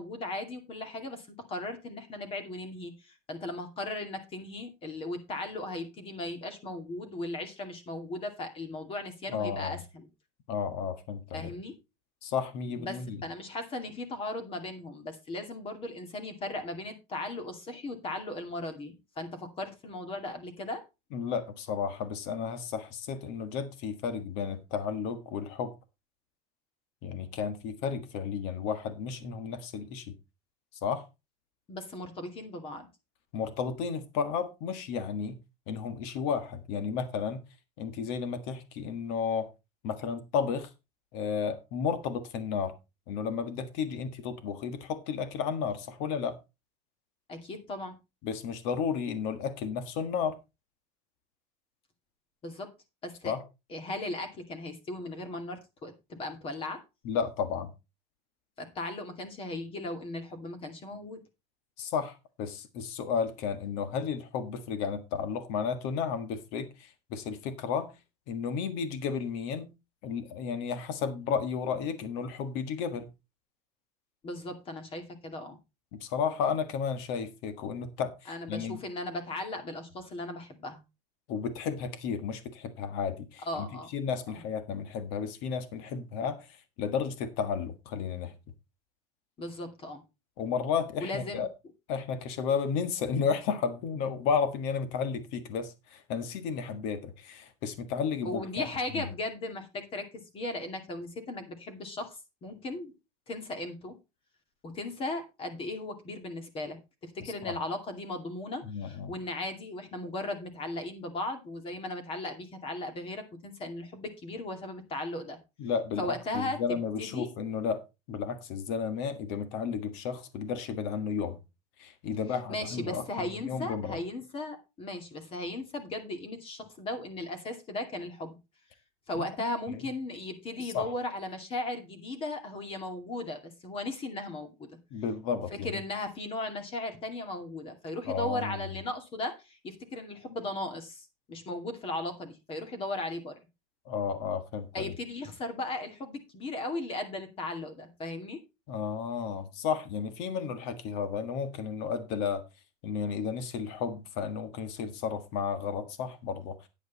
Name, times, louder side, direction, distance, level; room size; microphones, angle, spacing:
voice 1, 0.0-10.1 11.3-11.7 12.8-20.8 31.7-32.9 47.3-48.0 52.4-52.7 53.0-53.3 53.7-56.8 58.6-61.2 74.2-75.6 78.3-80.8 83.5-83.9 84.3-84.4 89.4-90.0 91.0-91.4 98.2-102.9 103.3-104.0 104.6-115.4 116.0-116.6 117.0-117.3 122.5-128.4 129.1-134.8 135.6-143.3 144.7-148.4, left 2 dB, 30° left, 2.3 m, -37 dB
voice 2, 9.3-9.8 10.5-11.5 12.2-13.2 21.1-25.7 27.0-30.2 30.8-31.0 33.3-35.4 35.7-37.4 37.8-39.5 39.8-40.7 41.1-42.7 43.1-46.4 48.2-50.4 53.2-53.4 57.0-57.7 61.8-67.9 68.3-69.7 70.0-73.1 76.0-78.8 81.3-83.7 83.9-88.3 90.4-91.5 91.9-98.7 98.9-99.1 107.2-107.6 108.6-109.1 115.6-121.4 121.8-124.0 129.2-129.3 129.8-129.9 130.6-130.9 134.9-135.7 138.1-138.7 143.9-144.9 148.7-152.4 152.8-156.7, left 6 dB, 70° left, 1.7 m, -33 dB
9.5 x 8.4 x 4.1 m
cardioid pair, 150°, 18 cm